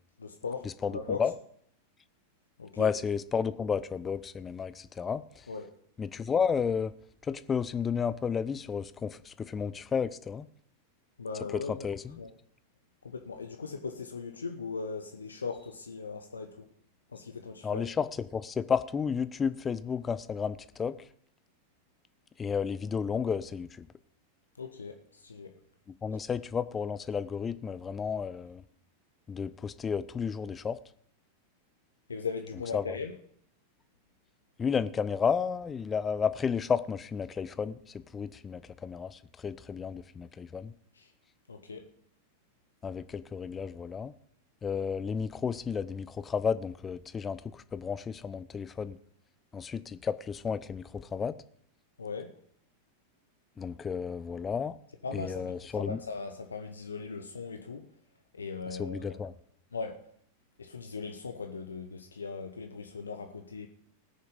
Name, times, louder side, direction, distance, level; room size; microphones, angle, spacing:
voice 1, 0.2-1.2 2.6-2.9 5.5-5.7 11.2-11.9 12.2-12.3 13.0-16.7 17.1-17.8 24.6-25.5 32.1-33.2 40.9-41.1 41.5-41.9 52.0-52.3 55.0-57.9 58.3-59.2 59.7-60.0 60.6-63.7, left 4 dB, 75° left, 1.0 m, -39 dB
voice 2, 0.8-1.3 2.8-5.4 6.0-6.9 7.2-10.5 11.7-12.2 17.6-21.0 22.4-23.9 26.0-28.6 29.3-30.8 32.7-33.0 34.6-40.7 42.8-44.1 44.6-49.0 49.5-51.4 53.6-54.8 55.1-56.0 58.7-59.3, left 6 dB, 20° left, 0.6 m, -32 dB
19.5 x 6.6 x 5.3 m
figure-of-eight pair, 90°, 0 cm